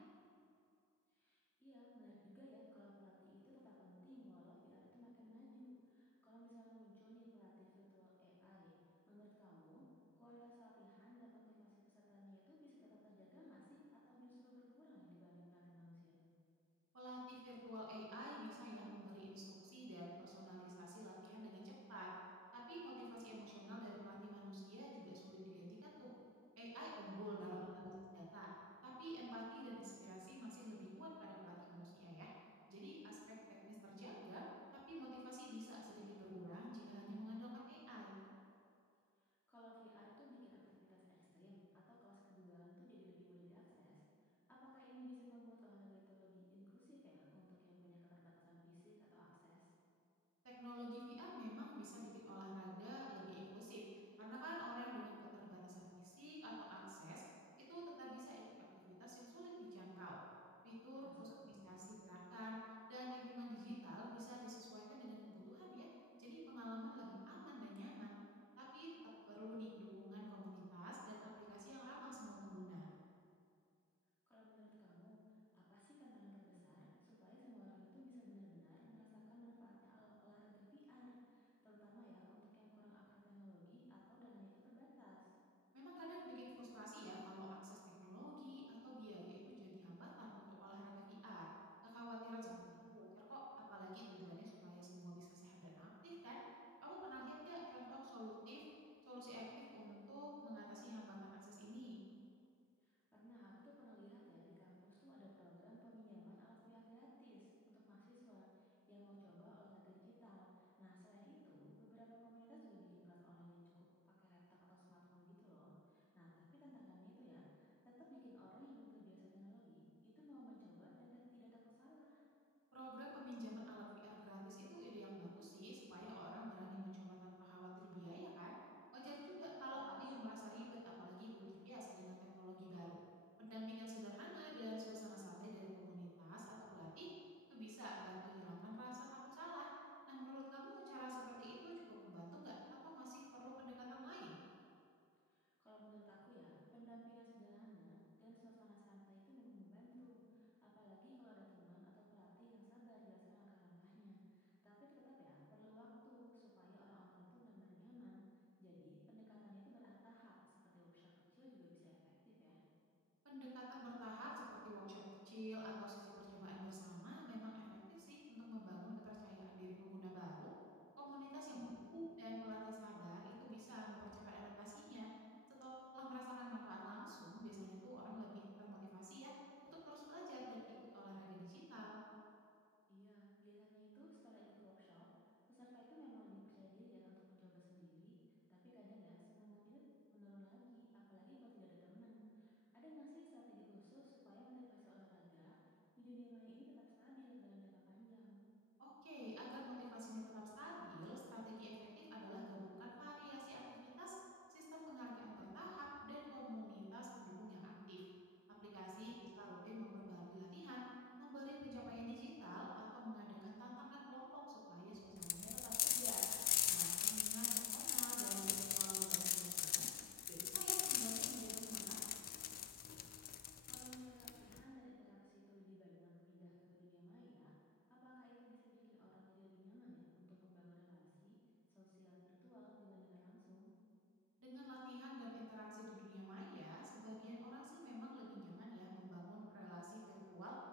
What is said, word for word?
Iya, menarik juga ya kalau pelatih itu tetap penting walau V R itu makin maju. Kalau misalnya muncul nih pelatih virtual A I, menurut kamu kualitas latihan dan motivasi pesertanya itu bisa tetap terjaga nggak sih? Atau justru berkurang ya dibanding pelatih manusia? Pelatih virtual A I bisa ya memberi instruksi dan personalisasi latihan dengan cepat, tapi motivasi emosional dari pelatih manusia juga sulit digantikan tuh. A I unggul dalam analisis data, tapi empati dan inspirasi masih lebih kuat pada pelatih manusia ya. Jadi aspek teknis terjaga, tapi motivasi bisa sedikit berkurang jika hanya mengandalkan A I. Kalau V R itu bikin aktivitas ekstrim atau kelas kebugaran itu jadi lebih mudah diakses, apakah ini bisa membuat olahraga itu lebih inklusif ya untuk yang punya keterbatasan fisik atau akses? Teknologi V R memang bisa bikin olahraga lebih inklusif, karena kan orang dengan keterbatasan fisik atau akses itu tetap bisa ikut aktivitas yang sulit dijangkau. Fitur Masuk. kustomisasi gerakan dan lingkungan digital bisa disesuaikan dengan kebutuhan ya, jadi pengalaman lebih aman dan nyaman. Tapi tetap perlu nih dukungan komunitas dan aplikasi yang ramah semua pengguna. Kalau menurut kamu, apa sih tantangan terbesar supaya semua orang itu bisa benar-benar merasakan manfaatnya olah- olahraga V R, terutama ya untuk yang kurang akrab teknologi atau dananya itu terbatas? Memang kadang bikin frustrasi ya kalau akses teknologi atau biaya itu jadi hambatan untuk olahraga V R. Kekhawatiran seperti itu wajar kok, apalagi tujuannya supaya semua bisa sehat dan aktif kan. Kamu pernah lihat nggak contoh solutif, solusi efektif untuk mengatasi hambatan akses ini? Pernah, aku tuh pernah lihat ya di kampus tuh ada program peminjaman alat V R gratis untuk mahasiswa yang mau coba olahraga digital. Nah, selain itu, beberapa komunitas juga bikin kelas online yang cukup pakai laptop atau smartphone gitu loh. Nah, tapi tantangannya itu ya, tetap bikin orang yang belum terbiasa teknologi itu mau mencoba dan tet- tidak takut salah. Program peminjaman alat V R gratis itu ide yang bagus sih supaya orang berani mencoba tanpa khawatir biaya kan. Wajar juga kalau ada yang merasa ribet apalagi belum terbiasa dengan teknologi baru. Pendampingan sederhana dan suasana santai dari komunitas atau pelatih itu bisa bantu hilangkan rasa takut salah. Nah menurut kamu cara seperti itu cukup membantu nggak? Atau masih perlu pendekatan lain? Kalau menurut aku ya, pendampingan sederhana dan suasana santai itu memang membantu. Apalagi kalau ada teman atau pelatih yang sabar jelaskan langkah-langkahnya. Tapi tetap ya, perlu waktu supaya orang-orang itu benar-benar nyaman. Jadi, pendekatannya itu bertahap, seperti workshop kecil juga bisa efektif ya. Pendekatan bertahap seperti workshop kecil atau sesi percobaan bersama memang efektif sih untuk membangun kepercayaan diri pengguna baru. Komunitas yang mendukung dan pelatih sabar itu bisa mempercepat adaptasinya. Setelah merasakan manfaat langsung, biasanya tuh orang lebih termotivasi ya untuk terus belajar dan ikut olahraga digital. Iya, biasanya itu setelah ikut workshop, peserta itu memang lebih percaya diri ya untuk mencoba sendiri, tapi kadang ya semangat itu menurun lagi, apalagi kalau tidak ada teman. Ada nggak sih strategi khusus supaya motivasi olahraga di dunia maya ini tetap stabil dalam jangka panjang? Oke, agar motivasinya tetap stabil, strategi efektif adalah gabungkan variasi aktivitas, sistem penghargaan bertahap, dan komunitas pendukung yang aktif. Aplikasi bisa rutin memperbarui latihan, memberi pencapaian digital, atau mengadakan tantangan kelompok supaya suasananya tetap segar. Nah, pembinaan personal dan kolaborasi bersama juga bisa ya membantu menjaga semangat. Kalau mulai latihan dan interaksi itu lebih banyak pindah ke dunia maya, apakah itu bisa bikin orang jadi lebih nyaman ya untuk membangun relasi sosial virtual dibandingkan langsung? Dengan latihan dan interaksi di dunia maya, sebagian orang sih memang lebih nyaman ya membangun relasi virtual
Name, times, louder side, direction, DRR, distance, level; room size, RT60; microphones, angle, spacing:
voice 1, 1.1-9.9 10.2-16.2 27.3-27.7 39.2-44.0 44.5-49.7 61.0-61.4 61.7-61.8 74.3-75.2 75.5-85.3 92.4-93.0 102.8-122.2 129.7-130.0 145.3-158.2 158.6-162.6 171.5-172.0 182.9-188.2 188.5-195.6 196.0-198.5 208.9-209.2 223.3-227.5 227.9-231.3 231.7-233.7, equal, 10° left, -8 dB, 3.1 m, -61 dB
voice 2, 16.9-22.1 22.5-26.1 26.6-28.5 28.8-32.3 32.7-34.4 34.7-38.1 50.4-53.8 54.2-57.2 57.7-58.6 59.0-60.2 60.6-62.6 62.9-65.9 66.2-68.2 68.6-68.9 69.3-72.9 85.7-91.5 91.8-92.5 92.9-93.4 93.7-96.4 96.8-98.6 99.1-102.0 122.7-128.5 128.9-133.0 133.4-137.1 137.5-139.7 140.1-142.5 142.8-144.4 163.2-170.5 171.0-175.1 175.5-179.3 179.6-180.6 180.9-182.0 198.8-204.1 204.5-208.0 208.6-210.9 211.2-216.2 216.7-219.9 220.3-222.0 234.4-240.5, equal, 75° right, -5 dB, 2.7 m, -52 dB
sound 1, 215.2-224.6, left 12 dB, 45° left, 0.5 m, -40 dB
9.5 x 9.3 x 5.3 m, 2.4 s
head